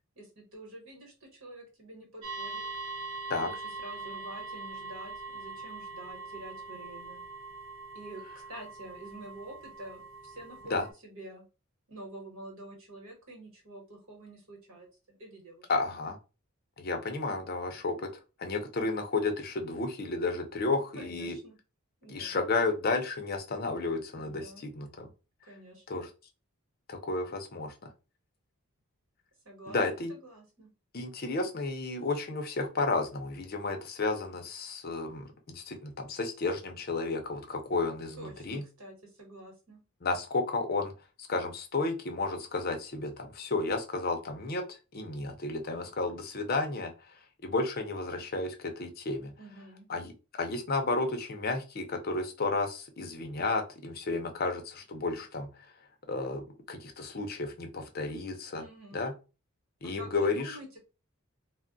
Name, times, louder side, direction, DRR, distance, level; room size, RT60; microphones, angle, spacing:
voice 1, 0.1-2.6 3.4-3.5 3.8-7.2 7.9-8.2 8.5-11.4 11.9-15.6 21.0-21.6 22.0-22.4 24.1-24.6 25.5-26.0 29.4-29.8 30.1-30.7 38.2-39.8 49.4-49.9 58.5-59.0 59.8-60.8, right 1 dB, 70° right, 0 dB, 1.2 m, -48 dB
sound 1, 2.2-10.9, right 3 dB, 90° right, 0.7 m, -42 dB
voice 2, 15.7-16.2 16.8-18.1 18.4-21.4 22.1-25.1 25.9-26.1 26.9-27.9 29.7-30.1 30.9-38.6 40.0-40.9 41.3-47.1 47.4-49.3 49.9-50.1 50.4-55.7 56.1-58.6 58.9-59.1 59.8-60.6, left 3 dB, 45° left, 5 dB, 0.6 m, -32 dB
2.3 x 2.0 x 3.7 m, 0.31 s
head